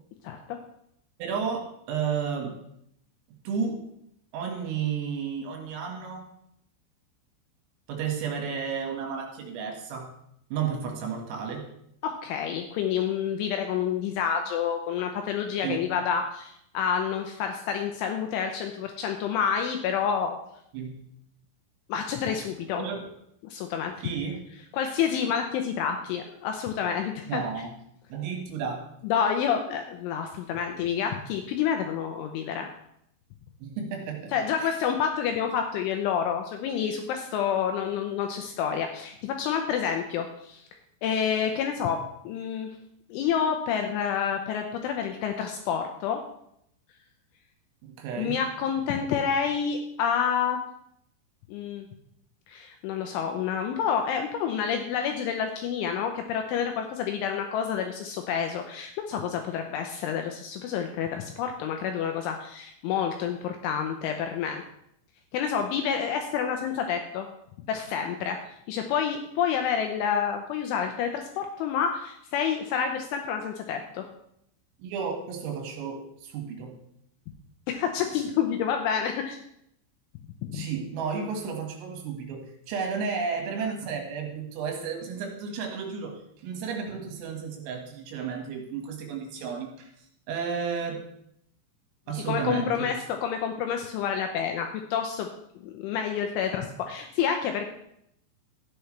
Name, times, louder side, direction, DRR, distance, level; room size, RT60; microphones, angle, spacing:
voice 1, 0.2-0.6 12.0-20.4 21.9-22.9 23.5-23.9 24.7-27.4 29.0-32.7 34.3-40.7 41.0-42.0 42.2-42.7 43.1-46.2 48.2-50.6 51.5-51.9 52.5-64.6 65.3-67.3 67.7-68.4 68.7-74.1 77.7-79.4 80.5-80.7 92.3-93.0 93.2-95.3 95.6-97.7, left 7 dB, 80° left, 4 dB, 2.9 m, -28 dB
voice 2, 1.2-1.6 1.9-2.6 3.5-3.9 4.3-6.3 7.9-10.1 10.5-11.7 15.6-15.8 20.7-21.0 22.8-23.1 24.0-24.4 27.3-27.7 28.1-28.9 33.6-34.3 34.6-34.7 47.8-48.4 74.8-76.8 80.5-89.9 90.3-91.1 92.1-92.9, right 6 dB, 80° right, 2 dB, 4.4 m, -32 dB
14.0 x 9.4 x 3.3 m, 0.73 s
omnidirectional pair, 6.0 m